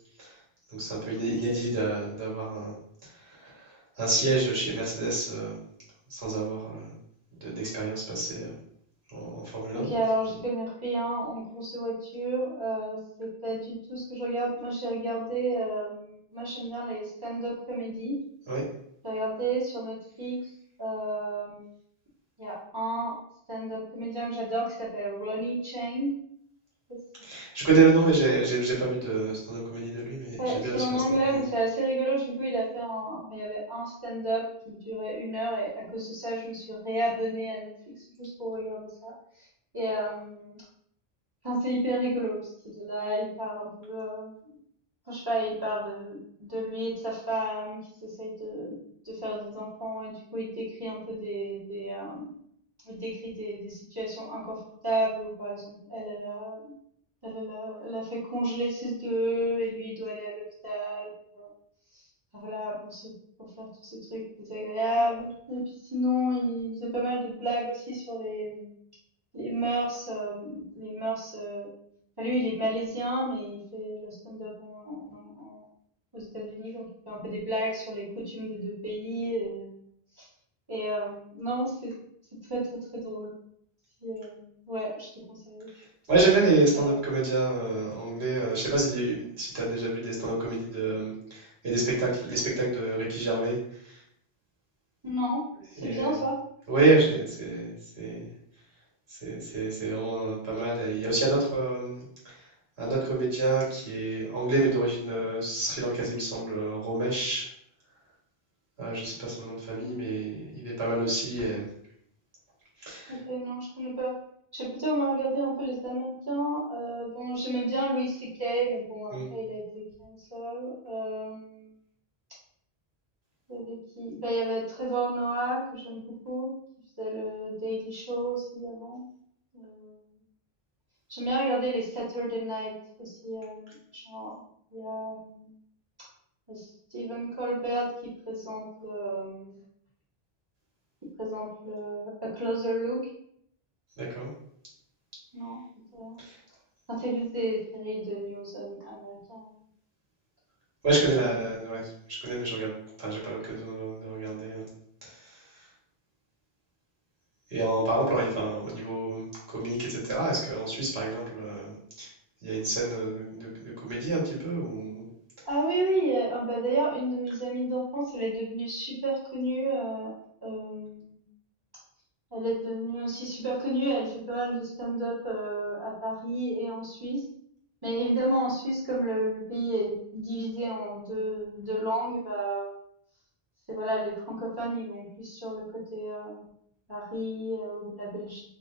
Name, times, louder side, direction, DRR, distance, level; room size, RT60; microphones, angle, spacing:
voice 1, 0.7-2.7 3.3-5.6 6.1-6.9 7.4-8.5 9.1-9.9 18.5-18.6 27.2-31.0 31.3-31.4 86.1-93.6 93.8-94.0 95.8-96.1 96.7-98.3 99.2-102.0 102.8-107.5 108.8-111.7 112.8-113.2 119.1-119.3 144.0-144.3 146.2-146.3 150.8-151.9 152.2-152.7 153.0-154.7 155.0-155.1 157.5-159.3 159.5-162.1 162.4-163.5 163.8-165.1, right 3 dB, 80° right, -5 dB, 1.8 m, -28 dB
voice 2, 1.2-1.6 9.7-18.2 19.0-20.5 20.8-21.6 22.4-23.2 23.5-26.1 30.3-37.7 38.0-39.1 39.7-40.6 41.4-44.5 45.1-48.8 49.0-52.3 52.8-56.7 57.2-61.5 62.3-63.1 63.4-65.6 65.9-68.7 69.3-71.7 72.2-75.6 76.1-79.7 80.2-80.3 80.7-81.9 82.5-83.3 84.0-85.7 86.7-86.9 95.0-95.5 95.8-96.4 109.8-110.0 113.1-114.1 114.5-121.7 123.5-126.5 127.0-129.0 129.5-130.0 131.1-134.3 134.7-135.5 136.5-137.9 138.2-139.6 141.2-143.0 145.3-145.6 145.9-146.2 146.9-149.6 151.1-151.5 165.4-170.1 170.4-171.2 172.3-177.2 177.8-182.7 183.7-186.5 186.9-188.4, right 1 dB, 20° right, -8 dB, 1.6 m, -32 dB
3.2 x 2.8 x 3.7 m, 0.67 s
omnidirectional pair, 1.0 m